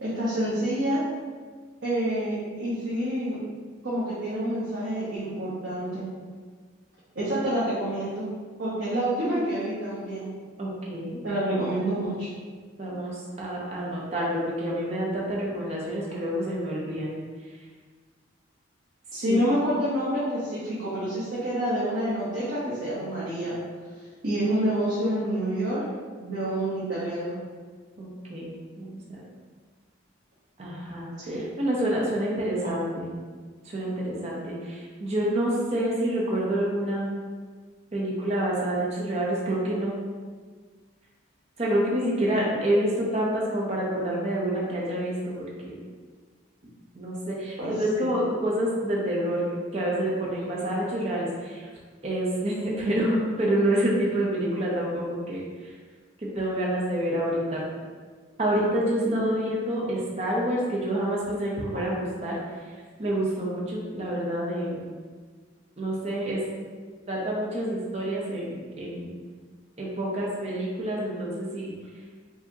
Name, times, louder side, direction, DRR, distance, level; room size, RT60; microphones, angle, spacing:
voice 1, 0.0-1.0 1.8-3.4 3.8-6.0 7.1-8.3 8.6-10.3 11.2-12.3 19.1-23.5 24.2-25.8 26.2-27.3 31.3-31.4 42.2-42.3 47.6-48.1 59.0-59.2, right 1 dB, 65° right, -9 dB, 0.9 m, -28 dB
voice 2, 10.6-11.2 12.8-17.1 19.2-19.4 28.0-28.5 28.8-29.2 30.6-31.1 31.6-33.1 33.7-37.1 37.9-39.9 41.6-45.8 46.9-51.7 52.0-55.4 56.2-57.6 58.4-62.4 63.0-64.8 65.8-66.4 67.1-69.2 69.8-71.7, right 1 dB, 35° right, -4 dB, 0.6 m, -28 dB
4.6 x 2.8 x 2.7 m, 1.5 s
head